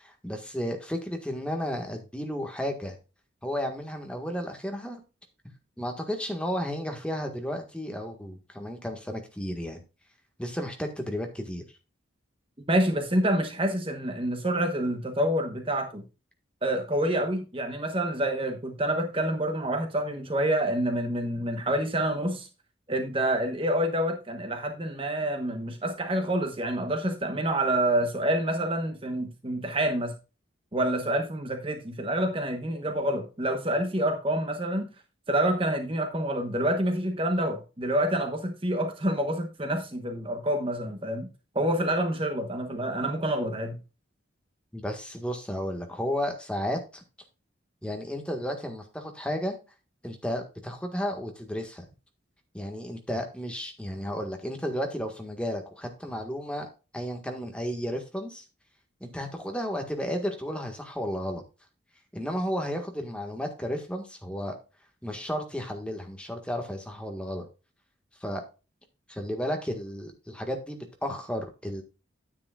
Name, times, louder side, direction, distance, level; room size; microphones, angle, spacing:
voice 1, 0.0-2.9 3.4-5.0 5.8-9.8 10.4-11.6 44.7-47.0 47.8-49.5 50.0-51.8 52.5-56.7 56.9-58.4 59.0-61.4 62.1-64.5 65.0-67.4 68.2-68.4 69.1-71.8, equal, 5° left, 1.6 m, -33 dB
voice 2, 12.7-16.0 16.6-22.5 22.9-30.1 30.7-34.9 35.3-41.3 41.5-43.8, right 1 dB, 25° right, 1.1 m, -27 dB
10.0 x 9.7 x 2.4 m
head